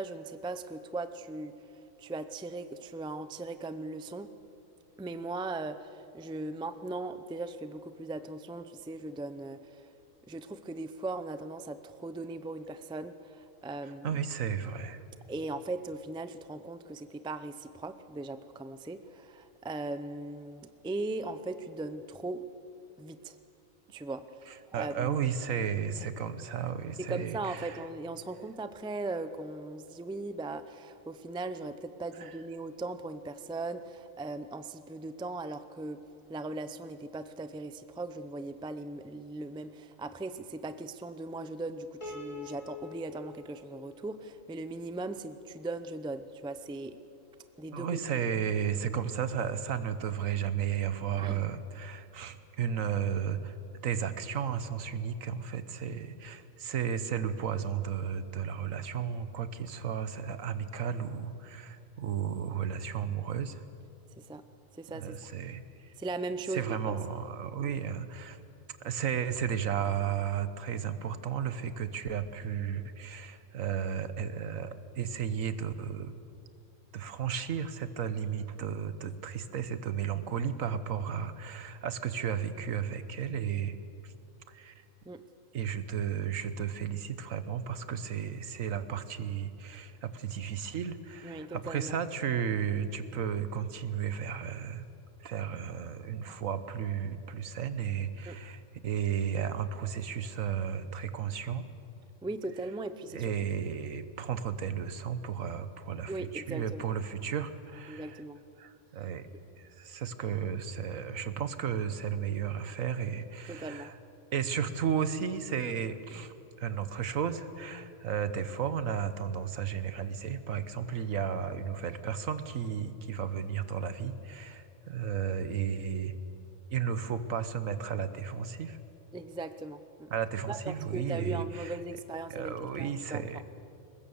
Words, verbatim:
Je ne sais pas ce que toi tu, tu, as, tiré, tu as en tiré comme leçon, mais moi, euh, je, maintenant, déjà je fais beaucoup plus attention, tu sais, je donne... Euh, je trouve que des fois, on a tendance à trop donner pour une personne. Euh, Ah oui, c'est vrai. et en fait, au final, tu te rends compte que c'était pas réciproque, déjà pour commencer. Euh, et en fait, tu donnes trop vite, tu vois. Ah, Euh, ah oui, c'est c'est comme ça, oui, c'est comme c'est... ça en fait, on- et on se rend compte après euh, qu'on se dit oui, bah au final, j'aurais peut-être pas dû donner autant pour une personne euh, en si peu de temps, alors que la relation n'était pas tout à fait réciproque, je ne voyais pas les, le même. Après, c'est c'est pas question de moi je donne, du coup tu, j'attends obligatoirement quelque chose en retour, mais le minimum c'est tu donnes, je donne, tu vois, c'est des deux Oui, côtés. c'est c'est comme ça, ça, ça ne devrait jamais y avoir euh, une euh, des actions à sens unique en fait. C'est c'est c'est le poison de, de la relation, quoi qu'il soit, c'est amical ou ou relation amoureuse. C'est ça, c'est ça, c'est Euh, ça. C'est C'est la même c'est chose, je vraiment pense. euh, oui, euh, c'est c'est déjà très important le fait que tu as pu euh, euh, essayer de de franchir cette limite de, de tristesse et de mélancolie par rapport à, à ce que tu as vécu avec elle et, Mm. et je te, je te félicite vraiment parce que c'est, c'est la partie la plus difficile. Oui, Après totalement. ça, tu, tu peux continuer vers, euh, vers euh, une foi plus, plus saine et, Mm. et un processus euh, très conscient Oui, totalement. Et puis c'est surtout. et prendre des leçons pour, euh, pour, la Oui, future, exactement. pour le futur. Exactement. Et c'est ce que c'est, je pense que c'est le meilleur à faire et, Totalement. et surtout aussi c'est une autre chose. Euh, des fois, on a tendance à généraliser. Par exemple, il y a une nouvelle personne qui, qui va venir dans la vie euh, et il ne faut pas se mettre à la défensive. Exactement. Mm. À la C'est pas défensive, parce que tu oui. as eu une Et, mauvaise expérience avec euh, quelqu'un oui, que tu en c'est, prends.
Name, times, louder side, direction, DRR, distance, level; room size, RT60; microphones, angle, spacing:
voice 1, 0.0-1.5 2.0-4.3 5.0-9.9 10.3-14.2 15.3-22.4 23.0-23.4 23.9-25.2 26.0-26.1 27.0-36.0 36.3-47.0 47.6-48.0 51.2-51.4 64.2-64.4 64.7-65.1 66.0-67.0 67.6-67.7 85.1-85.2 91.2-92.0 98.3-98.4 102.2-103.3 106.1-106.8 107.9-108.4 113.5-113.9 116.1-116.2 129.1-130.1 130.5-133.2, right 2 dB, 5° right, 11 dB, 0.4 m, -39 dB
voice 2, 14.0-15.0 24.5-27.8 32.2-32.4 47.7-53.6 53.8-63.6 64.9-65.9 66.5-68.4 68.8-76.1 76.9-83.8 84.0-84.1 84.5-84.8 85.5-94.8 95.2-101.7 103.1-108.2 108.6-109.3 109.6-114.0 114.3-126.1 126.7-128.8 130.1-131.8 132.3-133.4, right 8 dB, 75° right, 12 dB, 1.4 m, -34 dB
Piano, 42.0-45.2, left 4 dB, 20° left, 1.9 m, -46 dB
22.5 x 20.0 x 7.1 m, 2.8 s
omnidirectional pair, 1.4 m